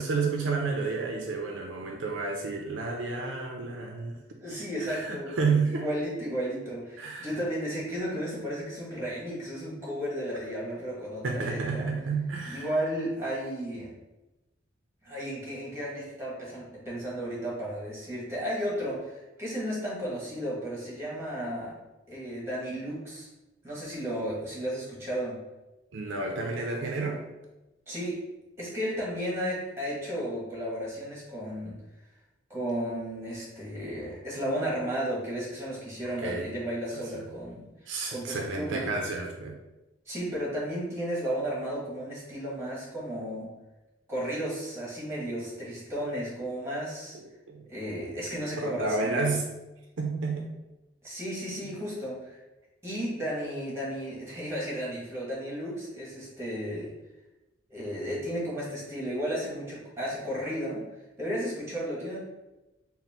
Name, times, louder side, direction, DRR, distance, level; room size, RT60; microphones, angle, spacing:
voice 1, 0.0-4.2 4.8-5.8 7.0-7.4 11.2-12.7 25.9-27.2 36.0-36.5 36.9-37.3 37.9-39.6 47.5-47.7 48.6-49.5 50.0-50.5, right 4 dB, 70° right, 1 dB, 0.5 m, -30 dB
voice 2, 4.4-5.3 5.7-11.9 12.5-13.9 15.0-21.7 22.1-23.3 23.6-25.4 27.9-28.2 28.6-31.8 32.5-37.7 38.1-38.9 40.1-43.5 44.1-47.2 47.7-49.3 51.0-52.4 52.8-56.9 57.7-60.8 61.2-62.2, equal, 15° right, -5 dB, 1.3 m, -33 dB
4.1 x 2.1 x 4.1 m, 1.0 s
head